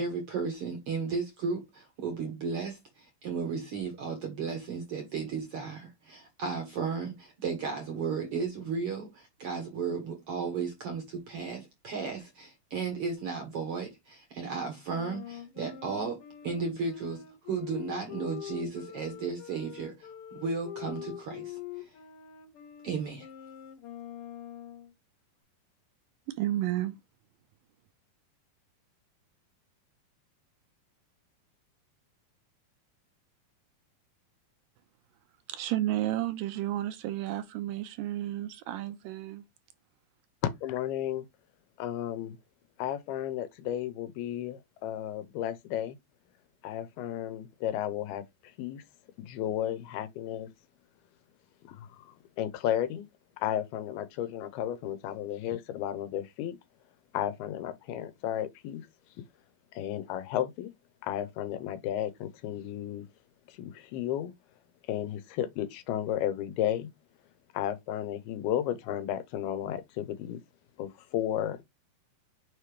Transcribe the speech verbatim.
Every person in this group will be blessed and will receive all the blessings that they desire. I affirm that God's word is real. God's word will always comes to pass, pass and is not void. And I affirm that all individuals who do not know Jesus as their Savior will come to Christ. Amen. Amen. Chanel, did you want to say your affirmations? Ivan. Good morning. Um, I affirm that today will be a blessed day. I affirm that I will have peace, joy, happiness, and clarity. I affirm that my children are covered from the top of their heads to the bottom of their feet. I affirm that my parents are at peace and are healthy. I affirm that my dad continues to heal and his hip gets stronger every day. I affirm that he will return back to normal activities before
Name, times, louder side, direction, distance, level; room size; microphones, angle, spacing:
voice 1, 0.0-21.9 22.8-23.3, right 5 dB, 65° right, 1.5 m, -34 dB
Wind instrument woodwind instrument, 14.9-24.9, left 11 dB, 65° left, 1.5 m, -44 dB
voice 2, 26.4-27.0 35.5-39.4, right 14 dB, 80° right, 2.2 m, -32 dB
voice 3, 40.4-41.3 41.8-42.4 42.8-46.0 46.6-48.2 48.6-48.8 49.2-50.5 51.7-53.1 53.4-56.6 57.1-58.9 59.7-60.7 61.0-63.1 63.5-64.3 64.9-66.9 67.5-70.4 70.8-71.6, left 11 dB, 90° left, 2.8 m, -33 dB
6.5 x 4.9 x 3.3 m
omnidirectional pair, 4.3 m